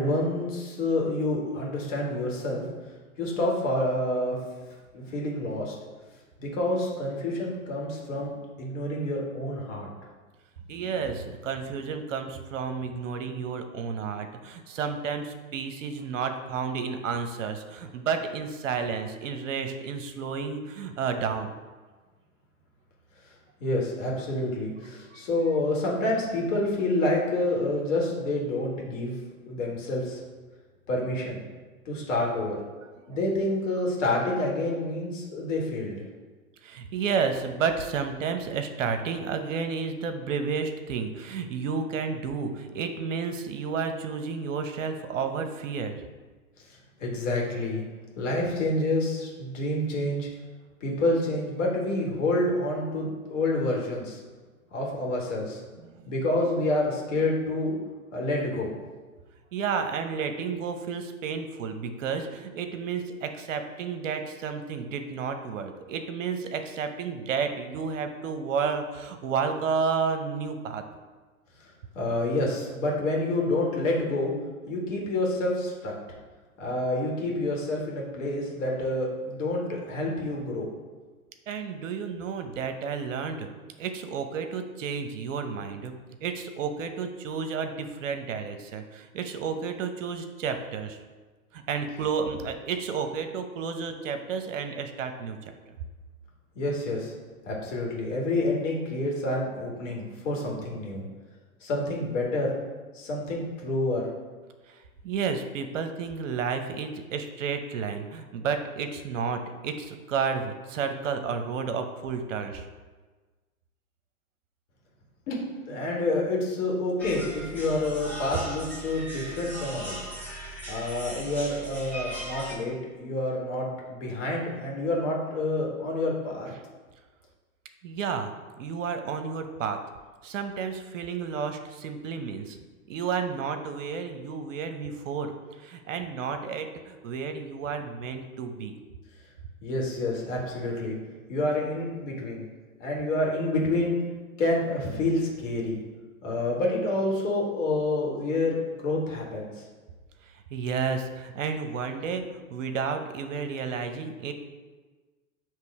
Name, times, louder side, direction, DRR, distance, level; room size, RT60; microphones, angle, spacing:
voice 1, 0.0-2.6 3.2-4.4 4.9-5.7 6.4-9.9 23.6-29.2 29.5-30.2 30.9-31.4 31.9-32.6 33.1-36.0 47.0-47.8 48.2-50.3 50.8-54.2 54.7-55.6 56.1-57.8 58.1-58.7 71.6-71.7 71.9-74.3 74.7-75.9 76.6-80.7 96.6-97.1 97.5-101.0 101.6-102.6 102.9-104.1 115.3-115.4 115.7-120.1 120.7-126.5 139.6-141.0 141.3-142.5 142.8-144.0 144.4-145.8 146.2-149.6, left 2 dB, 55° left, -2 dB, 1.9 m, -28 dB
voice 2, 10.7-21.5 25.1-25.2 36.6-46.0 55.8-55.9 59.5-70.8 81.5-83.5 83.8-85.9 86.2-91.0 91.5-95.5 104.7-112.7 126.5-126.6 127.8-129.8 130.2-132.6 132.9-138.8 150.2-154.3, right 6 dB, 60° right, 7 dB, 0.8 m, -31 dB
sound 1, 117.0-122.5, right 1 dB, 5° left, 1.2 m, -38 dB
7.6 x 3.0 x 4.6 m, 1.3 s
hypercardioid pair, 110°, 43 cm